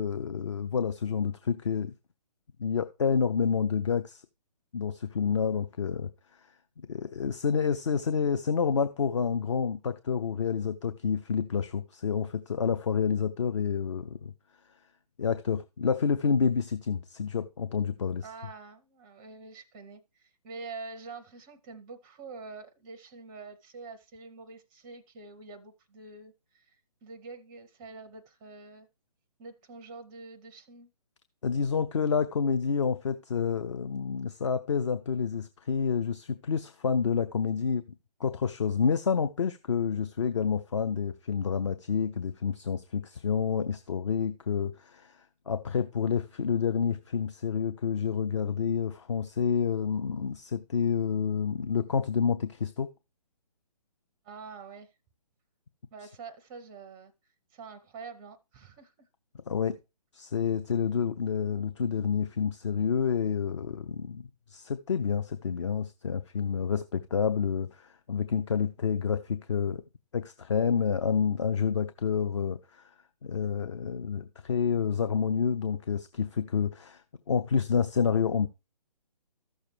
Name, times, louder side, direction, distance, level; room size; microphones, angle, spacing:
voice 1, 0.0-1.9 2.6-4.2 4.7-6.1 6.8-14.3 15.2-18.3 31.4-37.8 38.2-52.9 56.0-56.1 59.3-59.8 60.1-69.8 70.1-72.8 73.2-77.0 77.3-78.5, left 6 dB, 45° left, 0.6 m, -29 dB
voice 2, 18.2-26.8 27.0-28.9 29.4-30.9 54.2-54.9 55.9-57.1 57.5-59.1, right 4 dB, 15° right, 0.5 m, -46 dB
13.5 x 6.5 x 3.2 m
figure-of-eight pair, 140°, 21 cm